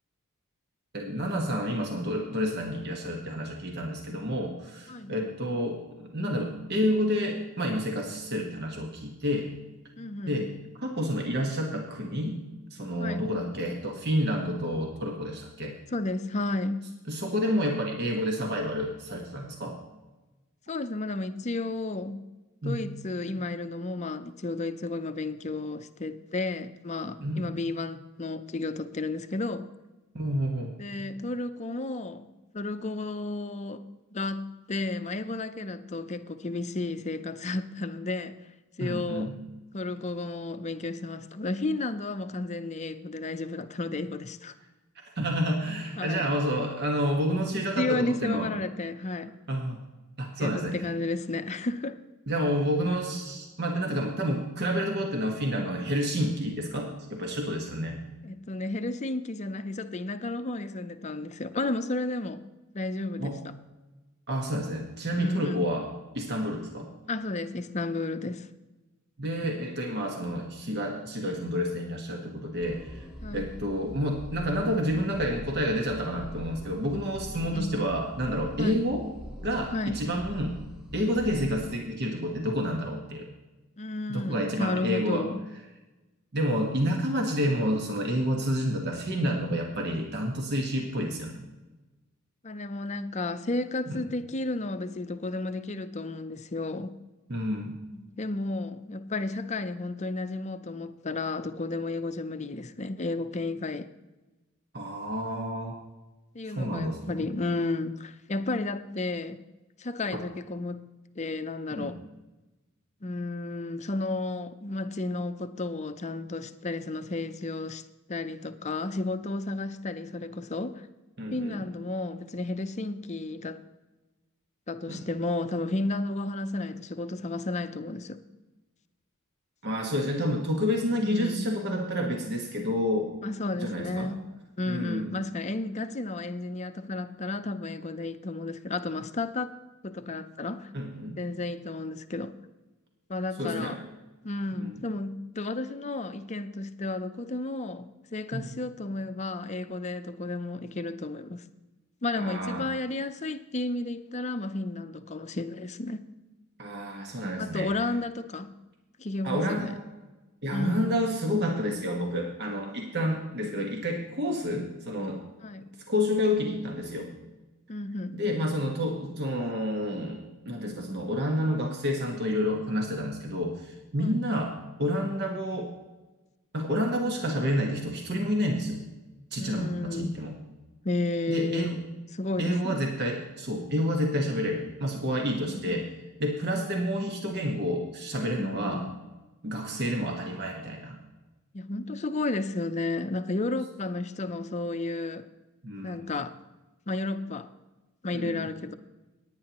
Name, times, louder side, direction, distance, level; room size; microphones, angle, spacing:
voice 1, 0.9-9.5 10.3-10.5 10.8-12.4 12.7-15.7 17.1-19.8 22.6-22.7 27.2-27.4 30.1-30.7 38.8-39.4 45.1-48.5 49.5-49.8 50.2-50.7 52.3-58.0 63.2-63.4 64.3-65.9 66.1-66.9 69.2-73.1 73.3-79.0 79.4-80.5 80.9-83.3 84.1-85.3 86.3-91.4 93.9-94.0 97.3-97.8 104.7-105.8 106.5-107.3 111.8-111.9 121.2-121.7 124.9-125.0 129.6-133.1 133.6-134.1 134.6-135.1 140.7-141.2 143.4-143.8 144.5-144.8 148.3-148.5 152.1-152.6 156.6-157.7 159.2-159.7 160.4-165.2 165.9-167.1 168.1-175.7 176.5-178.8 179.3-180.3 181.3-181.8 182.4-185.9 186.2-188.9 189.4-191.0 195.6-196.0 198.1-198.5, equal, 50° right, 1.4 m, -29 dB
voice 2, 4.9-5.3 10.0-10.5 13.0-13.4 15.9-16.8 20.7-22.2 22.6-29.7 30.8-33.9 34.1-38.4 38.8-39.3 39.7-44.5 46.0-46.3 47.8-49.3 50.4-52.0 58.2-62.4 62.7-63.5 65.2-65.7 67.1-68.5 73.2-73.7 77.4-77.9 78.6-78.9 79.7-80.0 83.8-85.5 92.4-97.0 97.9-103.9 106.3-109.4 109.8-110.8 111.2-112.0 113.0-117.8 118.1-120.9 121.3-123.6 124.7-128.2 131.0-131.5 133.2-134.3 134.6-139.5 139.8-140.7 141.2-142.3 143.1-143.8 144.2-151.4 152.0-156.0 157.4-158.5 159.0-159.7 160.5-161.0 165.4-165.7 167.7-168.2 174.0-174.3 179.4-180.2 180.8-181.8 182.2-182.8 185.4-185.7 188.4-189.0 191.5-195.3 195.8-196.3 196.9-197.5 198.0-198.7, left 2 dB, 35° left, 0.6 m, -32 dB
sound 1, 72.6-81.7, equal, 5° right, 1.2 m, -43 dB
17.5 x 9.8 x 3.0 m
head